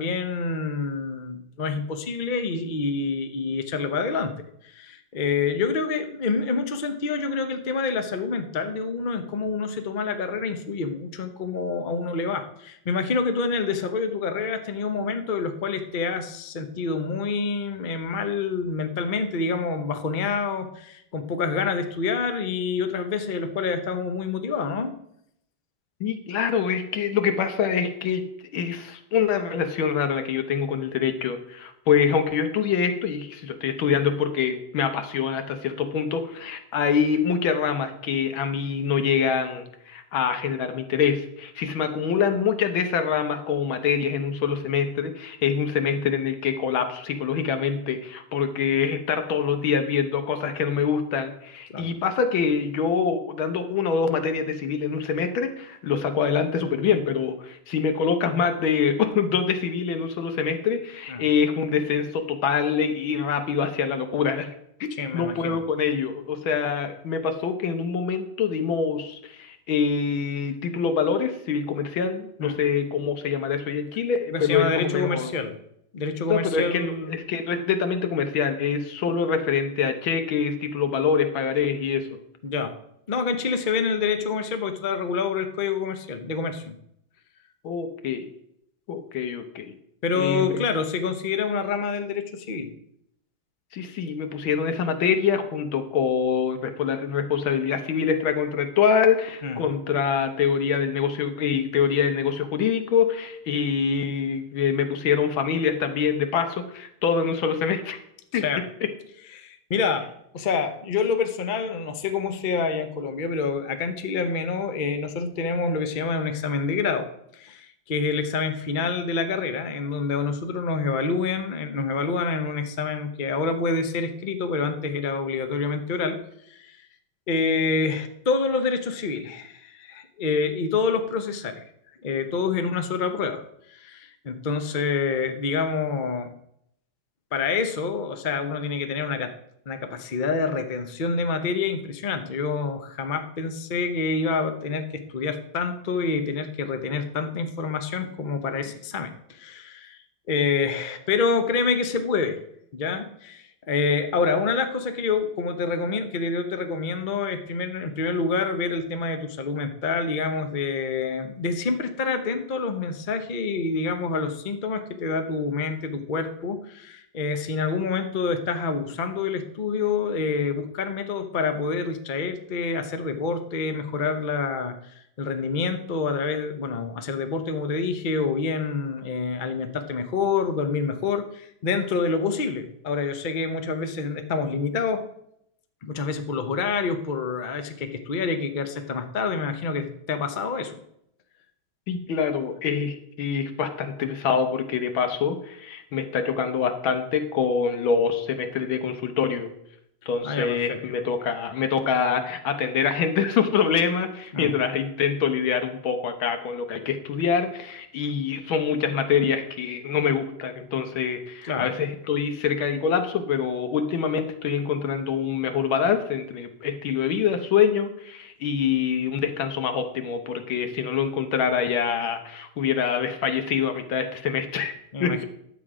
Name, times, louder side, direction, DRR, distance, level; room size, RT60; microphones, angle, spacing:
voice 1, 0.0-4.3 4.6-24.9 51.7-51.9 61.1-61.3 65.0-65.6 72.4-72.6 74.3-75.5 75.9-77.2 82.4-82.8 83.1-86.8 90.0-92.7 99.4-99.6 108.3-108.6 109.3-110.1 110.3-117.1 117.3-126.2 126.5-126.8 127.3-131.6 132.0-133.4 133.7-136.3 137.3-139.3 139.7-150.0 150.3-152.4 152.7-174.8 175.2-185.0 185.8-190.8 200.2-200.8 204.3-204.5 211.4-211.7 224.9-225.2, left 5 dB, 45° left, 7 dB, 0.6 m, -27 dB
voice 2, 26.0-28.3 28.5-64.5 64.8-75.3 76.3-82.1 87.6-88.3 88.9-89.7 90.1-90.6 93.7-108.0 108.3-108.5 108.8-108.9 191.9-199.5 200.1-224.7 225.0-225.2, left 7 dB, 90° left, 8 dB, 1.8 m, -25 dB
10.5 x 7.6 x 4.9 m, 0.74 s
omnidirectional pair, 2.1 m